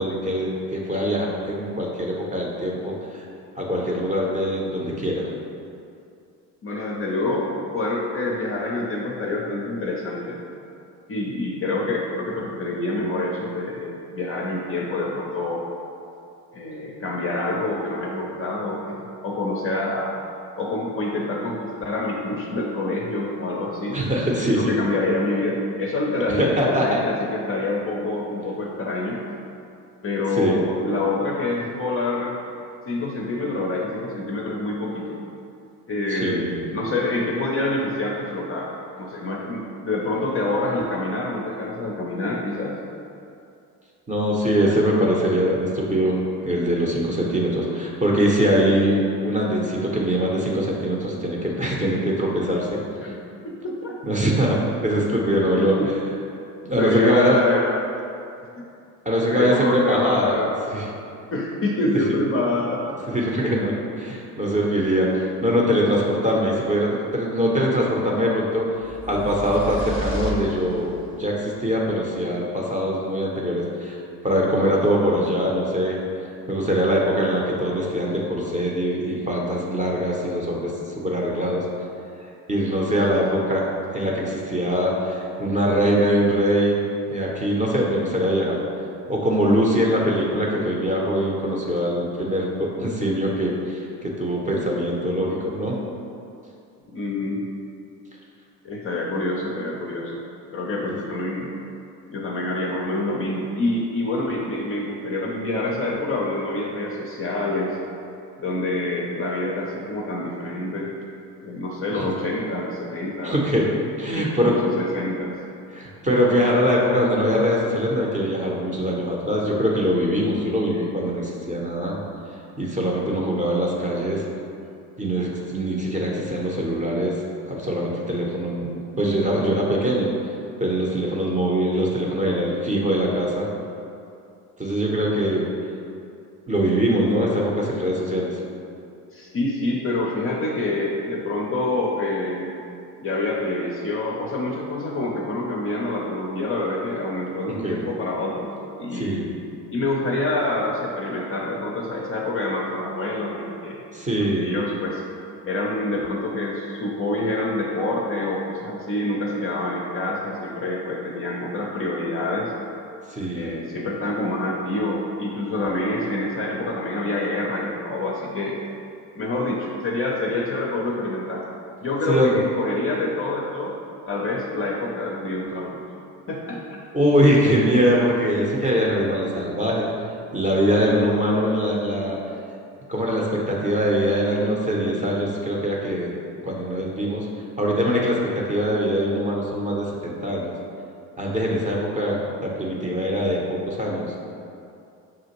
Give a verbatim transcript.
que, que pueda viajar en cualquier época del tiempo, a cualquier lugar de donde quiera. Bueno, desde luego, poder eh, viajar en el tiempo estaría bastante interesante y, y creo que, creo que preferiría mejor eso de viajar en el tiempo, de pronto eh, cambiar algo que no me haya gustado, eh, o conocer a, o, con- o intentar conquistar a mi crush del colegio o algo así. Sí, Siento que sí. cambiaría mi vida. Eso alteraría totalmente, así que estaría un poco, un poco extraño. Sí, Pero la otra que es volar cinco centímetros, la verdad es que cinco centímetros es muy poquito. Eh, sí. no sé en qué podría beneficiarte flotar. No sé, no es- de pronto te ahorras el caminar o no te cansas al caminar, quizás. No, sí, ese me parecería estúpido, el de los cinco centímetros. Porque si hay un andencito que mide más de cinco centímetros, tiene que, tiene que tropezarse. O sea, es estúpido, no, yo. A no ser que Sería, vaya, sería, a no ser que vaya sería siempre como en bajada. cabalgar. Sí, Y siempre sí, va. sí, porque no, no serviría. No, no teletransportarme. Y si pudiera tre- no teletransportarme de pronto al pasado tan cercano donde yo ya existía, pero sí a pasados muy anteriores, para ver cómo era todo por allá, no sé. Me gustaría la época en la que todos vestían de corset y, y faldas largas y los hombres súper arreglados. Ir, no sé, a la época en la que existía una reina y un rey. Eh, aquí, no sé, me gustaría viajar. O como Lucy en la película, que fue y viajó y conoció al primer co- simio que, que tuvo pensamiento lógico, ¿no? Ujú. Estaría curioso, estaría curioso. Creo que pues, también, yo también haría más o menos lo mismo. Y, y bueno, me, me, me gustaría también viajar a esa época donde no había redes sociales, donde la vida era así como tan diferente. Eh, no sé, los ochentas, setentas, Ok. Pero, incluso sesentas. pero viajar a la época donde no había redes sociales no hay que viajar muchos años atrás. Yo creo que lo vivimos, yo lo viví cuando no existía nada y solamente uno jugaba en las calles y no ex- ni siquiera existían los celulares, ah, solamente el teléfono. Pues yo era, yo era pequeño, pero los teléfonos móviles, los teléfonos eran el fijo de la casa. Entonces yo creo que lo vivimos, ¿no? Esa época sin redes sociales. Sí, sí, pero fíjate que de pronto eh, ya había televisión, o sea, muchas cosas como que fueron cambiando, la tecnología, la verdad que aumentó de un Ok, tiempo para otro. Y, sí, y me gustaría, no sé, experimentar de pronto esa, esa época de nuestros abuelos, en que sí, ellos pues eran de pronto que sus hobbies eran deporte o cosas así, nunca se quedaban en casa, siempre pues tenían otras prioridades, sí, eh, siempre estaban como más activos, incluso también es- en esa época también había guerra y todo, así que mejor dicho, sería, sería chévere poderlo experimentar. Yo sí. creo que escogería de todo, de todo, tal vez la época de los dinosaurios. Uy, qué miedo, porque ahí sí que habían animales salvajes. La vida de un humano, la, la, ¿cómo era la expectativa de vida? Eran, no sé, diez años, creo que era que cuando una vez vimos. Ahorita mira que la expectativa de vida de un humano son más de setenta años. Antes, en esa época, la primitiva era de pocos años.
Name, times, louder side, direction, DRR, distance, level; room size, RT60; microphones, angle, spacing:
voice 1, 0.0-2.9 3.6-5.3 23.9-24.8 26.4-27.0 30.4-30.6 36.1-36.6 44.1-52.7 54.0-55.8 56.6-57.4 59.1-60.4 60.7-60.8 63.1-68.7 69.1-74.0 74.2-76.0 76.5-81.6 82.5-83.7 83.9-86.8 87.1-88.6 89.1-95.8 111.9-112.0 113.2-113.7 114.0-114.5 115.7-122.0 122.6-124.2 125.0-127.1 127.5-130.1 130.6-133.5 134.6-135.4 136.5-138.3 147.6-147.8 148.9-149.3 153.9-154.6 163.1-163.5 172.1-172.3 176.9-179.8 180.3-182.2 182.9-186.1 186.4-187.3 187.6-190.5 191.2-194.1, equal, 15° right, -3 dB, 0.7 m, -22 dB
voice 2, 6.6-10.4 11.1-15.6 16.5-20.2 20.6-24.0 24.5-29.2 30.0-32.4 32.9-35.2 35.9-36.4 36.7-38.7 39.0-42.8 53.0-53.2 53.6-54.0 55.6-55.9 56.8-57.8 59.3-60.7 61.3-62.8 82.8-83.0 83.3-83.5 96.9-97.4 98.6-100.2 100.5-101.5 102.1-107.8 108.4-110.9 111.4-113.4 114.1-115.3 139.1-142.7 143.0-148.5 148.8-149.2 149.7-153.8 154.4-155.0 155.4-162.5 163.3-168.6 169.2-171.5 171.8-173.7 174.1-175.8 176.3-176.8, left 2 dB, 30° left, -2 dB, 0.5 m, -26 dB
sound 1, 68.8-71.2, left 1 dB, 10° left, 0.9 m, -32 dB
5.8 x 2.5 x 2.9 m, 2.6 s
hypercardioid pair, 55°, 48 cm